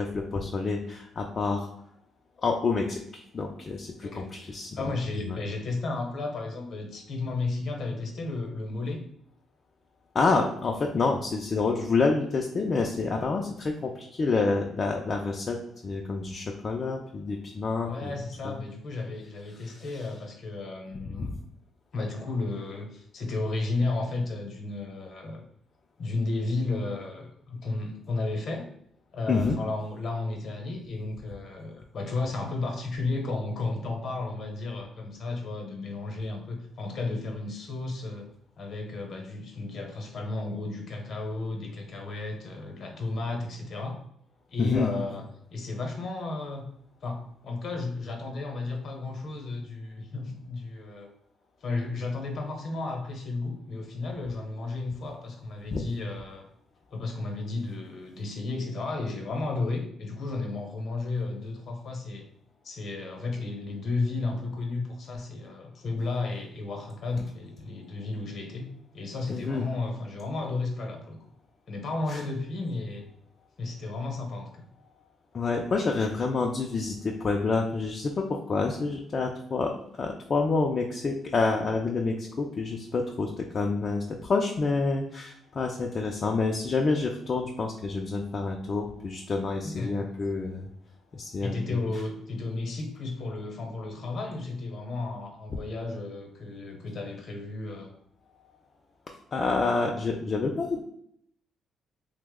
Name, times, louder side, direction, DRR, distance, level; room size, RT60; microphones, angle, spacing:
voice 1, 0.0-1.7 2.4-4.8 5.3-5.4 10.1-15.6 15.8-18.1 18.4-18.5 19.6-20.0 21.0-21.3 29.3-29.6 44.6-44.9 55.7-55.8 69.3-69.6 72.1-72.2 75.3-90.7 91.1-91.8 99.3-100.8, left 4 dB, 40° left, 1 dB, 0.3 m, -28 dB
voice 2, 4.0-4.5 4.8-9.0 17.9-21.3 21.9-25.4 26.0-28.7 29.1-38.3 38.6-44.0 44.5-46.7 47.0-51.1 51.6-56.5 56.9-62.2 62.6-68.7 68.9-71.2 71.7-73.1 73.6-74.6 89.6-89.9 91.4-97.9, left 3 dB, 60° left, 2 dB, 0.7 m, -33 dB
2.9 x 2.0 x 3.4 m, 0.71 s
cardioid pair, 90°, 0 cm